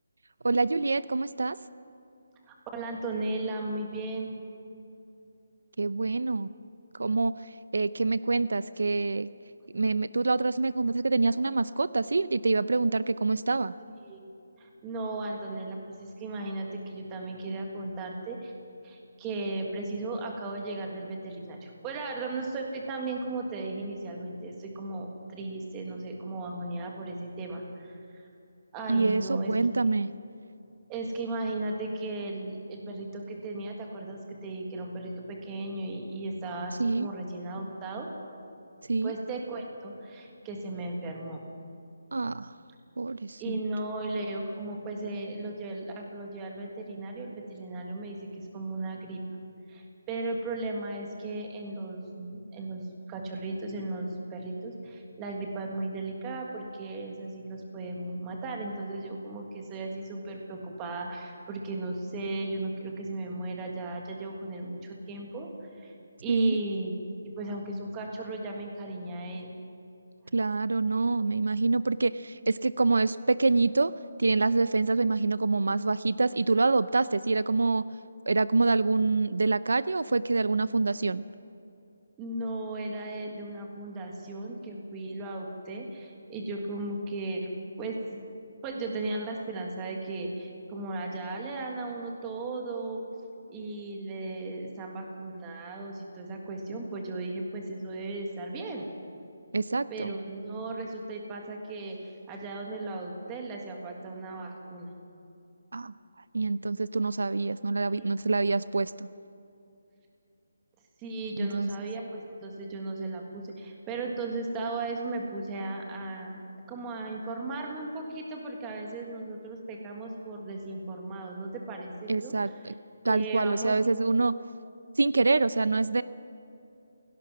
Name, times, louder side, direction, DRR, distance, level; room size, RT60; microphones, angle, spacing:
voice 1, 0.4-1.6 5.8-6.5 7.0-7.3 7.7-9.3 9.7-13.7 28.9-30.1 36.8-37.1 38.9-39.1 42.1-42.5 43.0-43.6 66.3-66.6 70.3-73.9 74.2-77.8 78.3-81.2 99.5-100.1 105.7-105.9 106.3-109.1 111.4-111.7 122.1-122.7 123.0-124.4 125.0-126.0, right 3 dB, 80° right, 16 dB, 0.6 m, -26 dB
voice 2, 2.5-4.3 14.0-14.3 14.6-18.5 18.8-28.2 28.7-29.5 29.8-29.9 30.9-38.1 39.0-41.4 43.4-49.2 49.7-65.9 66.2-67.0 67.2-69.6 82.2-87.5 87.8-88.2 88.6-93.1 93.5-98.9 99.9-104.9 107.9-108.1 111.0-116.4 116.7-122.5 123.1-123.7, right 2 dB, 10° right, 1 dB, 1.7 m, -36 dB
28.5 x 17.5 x 6.1 m, 2.7 s
hypercardioid pair, 180°, 0 cm